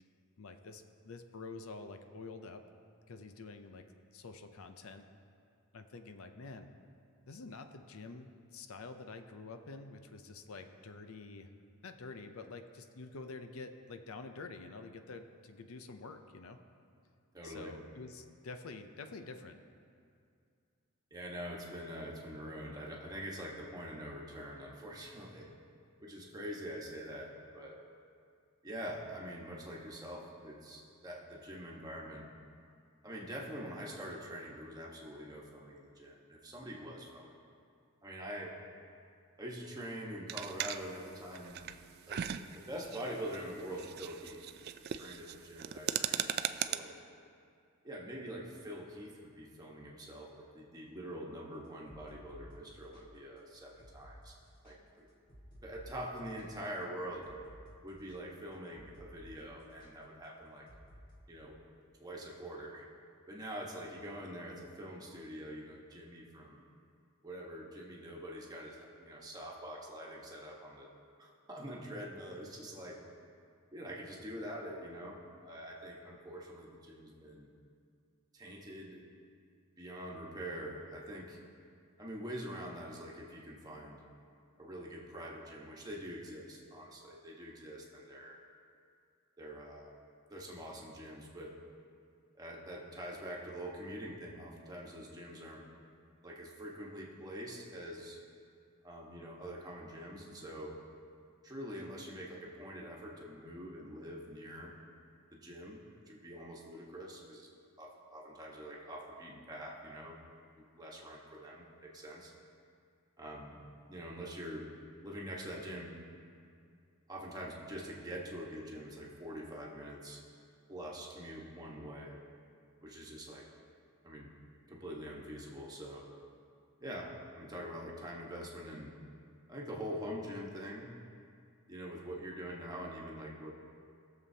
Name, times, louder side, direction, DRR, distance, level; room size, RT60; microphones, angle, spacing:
voice 1, 0.4-2.6 3.1-3.9 4.1-5.1 5.7-6.7 7.3-11.5 11.8-16.6 17.4-19.6, left 3 dB, 75° left, 8 dB, 0.6 m, -48 dB
voice 2, 17.3-17.7 21.1-25.5 26.0-27.8 28.6-32.3 33.0-37.3 38.0-38.6 39.4-41.6 42.1-42.2 42.5-44.4 44.9-47.0 47.8-54.4 54.6-55.1 55.6-57.3 57.8-60.7 61.3-61.6 62.0-62.9 63.3-66.6 67.2-70.9 71.2-73.0 73.7-77.5 78.3-79.0 79.8-81.4 82.0-84.0 84.6-88.4 89.4-89.9 90.3-91.6 92.3-95.6 96.2-98.2 98.8-100.8 101.4-104.7 105.3-107.5 107.8-110.2 110.8-112.3 113.2-113.6 113.9-114.7 115.0-116.0 117.1-120.2 120.7-122.2 122.8-123.5 124.0-124.3 124.7-126.1 126.8-129.0 129.5-130.9 131.7-133.5, equal, 20° right, -2 dB, 1.2 m, -45 dB
sound 1, 40.3-46.7, right 9 dB, 45° right, 0.3 m, -38 dB
sound 2, 51.6-59.3 59.6-59.9 60.7-61.0, equal, 40° left, 1.6 m, -56 dB
20.0 x 7.1 x 2.8 m, 2.4 s
head